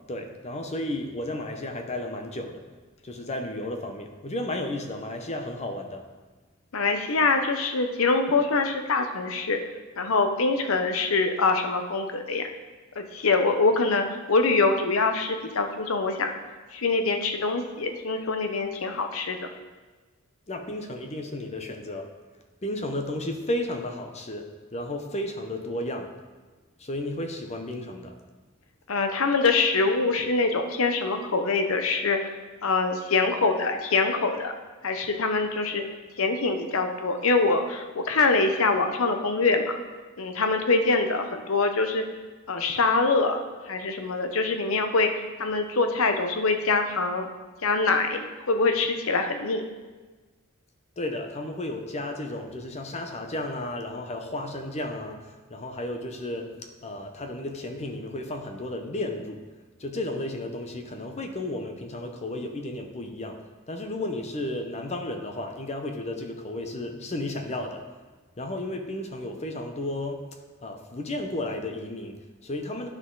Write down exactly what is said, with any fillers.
对，然后所以我在马来西亚还待了蛮久的，就是在旅游的方面，我觉得蛮有意思的，马来西亚很好玩的。马来西亚就是吉隆坡算是大城市，然后槟城是啊、呃、什么风格的呀？而且我我可能我旅游主要是比较注重我想去那边吃东西，听说那边挺好吃的。那槟城一定是你的选择，槟城的东西非常的好吃，然后非常的多样，所以你会喜欢槟城的。呃，他们的食物是那种偏什么口味的？是呃咸口的、甜口的，还是他们就是甜品比较多？因为我我看了一下网上的攻略嘛，嗯，他们推荐的很多就是呃沙乐还是什么的，就是里面会他们做菜总是会加糖加奶，会不会吃起来很腻？对的，他们会有加这种就是像沙茶酱啊，然后还有花生酱啊，然后还有就是呃它的那个甜品里面会放很多的炼乳，就这种类型的东西可能会跟我们平常的口味有一点点不一样。但是如果你是南方人的话，应该会觉得这个口味是是你想要的。然后因为槟城有非常多呃福建过来的移民，所以他们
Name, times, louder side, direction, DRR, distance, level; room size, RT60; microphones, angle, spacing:
voice 1, 0.1-2.7 3.0-6.1 20.5-22.1 22.6-26.1 26.8-28.2 51.0-56.5 56.8-59.4 59.8-67.9 68.4-72.9, left 1 dB, 30° left, 4 dB, 0.8 m, -33 dB
voice 2, 6.7-9.6 10.0-12.5 13.0-16.3 16.7-19.5 28.9-32.2 32.6-34.5 34.8-35.8 36.2-39.8 40.2-42.0 42.5-45.1 45.4-47.3 47.6-49.6, left 3 dB, 65° left, 6 dB, 0.8 m, -24 dB
9.8 x 6.1 x 3.9 m, 1.3 s
head